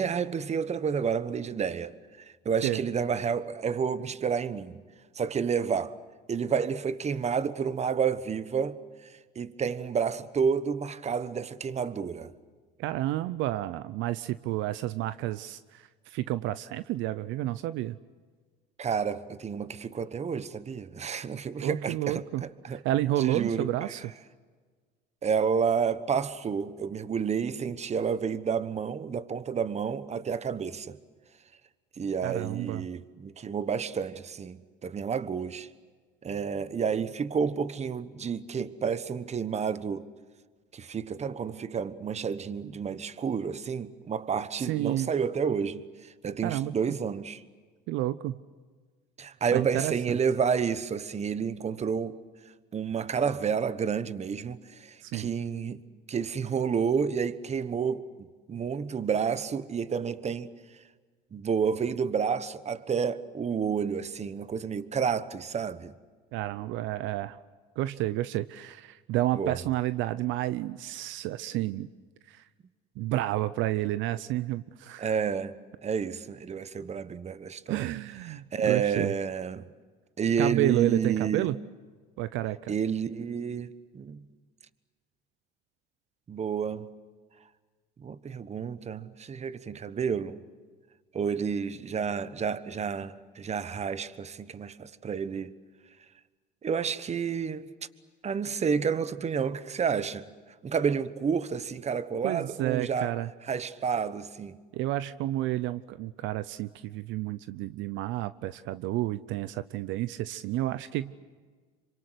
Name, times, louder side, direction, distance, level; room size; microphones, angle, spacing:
voice 1, 0.0-4.8 5.1-6.0 6.3-8.8 9.0-12.3 18.8-22.8 23.2-23.7 25.2-31.0 32.0-35.7 36.2-40.1 40.7-47.4 49.2-52.2 52.7-58.1 58.5-60.5 61.3-65.9 69.3-69.6 75.0-77.8 78.2-79.7 80.2-81.5 82.7-84.2 86.3-86.9 88.0-90.4 91.1-95.5 96.6-97.7 98.2-100.3 100.6-103.1 103.5-104.6, right 6 dB, 30° right, 1.2 m, -30 dB
voice 2, 12.8-18.0 21.6-24.0 32.2-32.8 44.6-45.1 46.4-46.7 47.9-48.4 49.5-50.2 55.0-55.3 66.3-67.4 67.8-71.9 72.3-72.4 73.0-75.1 77.7-79.1 80.4-81.6 82.2-82.7 102.2-103.3 104.7-111.1, right 15 dB, 70° right, 0.7 m, -30 dB
27.5 x 25.0 x 8.1 m
supercardioid pair, 90°, 21 cm